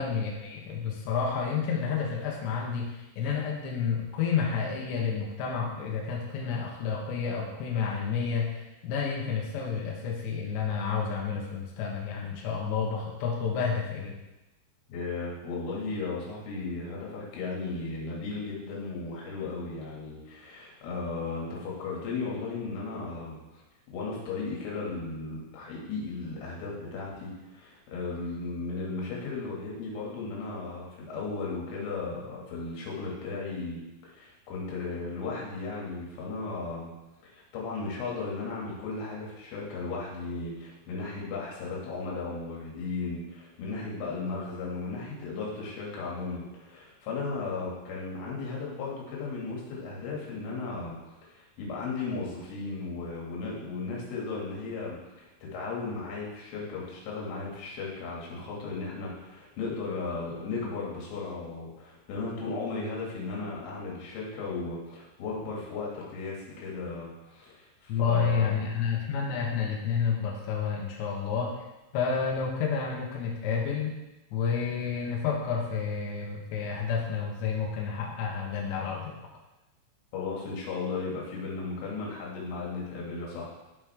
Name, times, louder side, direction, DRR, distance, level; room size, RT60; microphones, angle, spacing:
voice 1, 0.0-2.9 3.2-14.2 67.9-71.5 71.9-73.9 74.3-79.1, left 6 dB, 75° left, -2 dB, 3.2 m, -30 dB
voice 2, 14.9-23.6 23.9-36.9 37.2-68.7 80.1-83.5, left 3 dB, 90° left, -4 dB, 4.7 m, -36 dB
14.0 x 5.3 x 3.5 m, 1.0 s
omnidirectional pair, 5.6 m